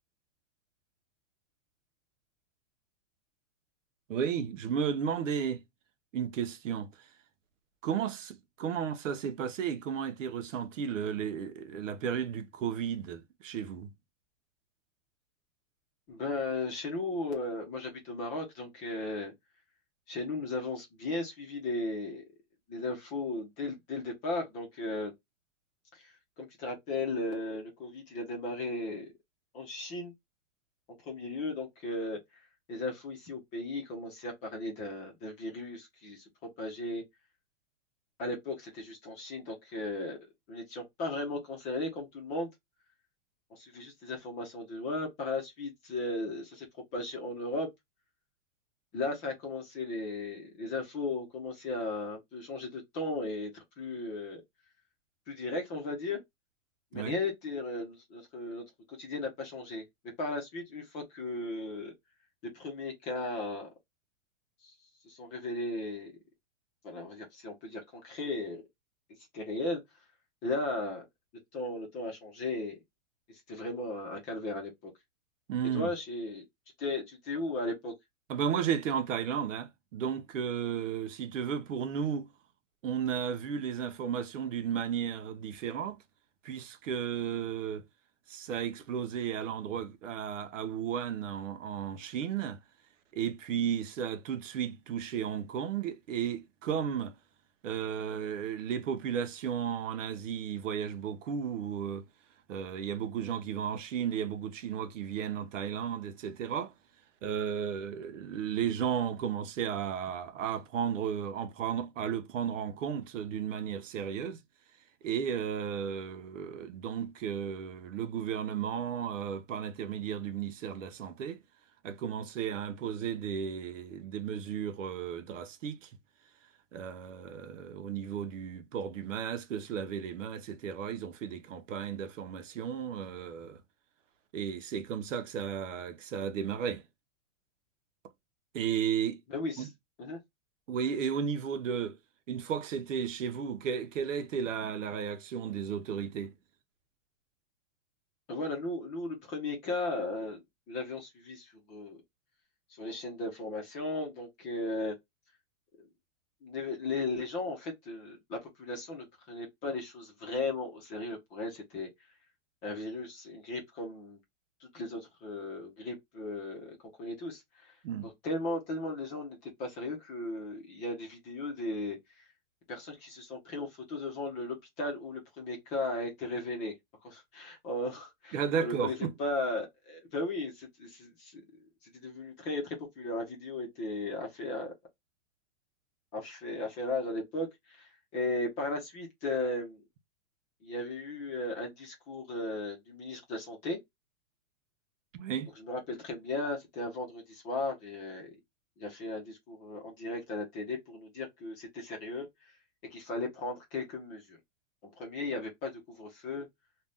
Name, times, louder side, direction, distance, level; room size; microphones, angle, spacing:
voice 1, 4.1-5.6 6.1-7.1 7.8-13.9 56.9-57.2 75.5-75.9 78.3-82.3 82.8-86.0 86.4-87.8 88.3-92.6 93.1-97.2 97.6-102.1 102.5-106.7 107.2-114.4 115.0-121.4 121.8-125.9 126.7-133.6 134.3-136.8 138.5-139.2 139.6-139.7 140.7-142.0 142.3-146.3 167.8-168.1 178.3-179.1 195.1-195.5, right 8 dB, 90° right, 0.7 m, -34 dB
voice 2, 16.1-19.3 20.1-22.2 22.7-25.1 25.9-29.1 29.5-30.1 31.1-32.2 32.7-36.2 36.6-37.0 38.2-40.2 40.5-42.5 43.5-46.7 46.9-47.7 48.9-54.4 55.3-56.2 56.9-59.8 60.2-61.9 62.5-63.7 64.6-64.7 65.1-66.1 66.8-68.6 69.3-69.8 70.4-71.0 71.5-72.7 73.5-74.9 75.7-76.4 76.8-77.9 139.3-139.7 140.0-140.2 148.3-152.0 152.8-154.9 156.4-161.9 162.6-164.2 164.6-167.7 168.0-172.3 172.7-176.7 177.0-181.4 181.8-184.7 186.1-189.8 190.6-193.8 195.6-198.3 198.8-202.3 202.9-204.4 205.0-206.5, left 2 dB, 20° left, 0.7 m, -36 dB
2.7 x 2.3 x 3.3 m
supercardioid pair, 165°, 37 cm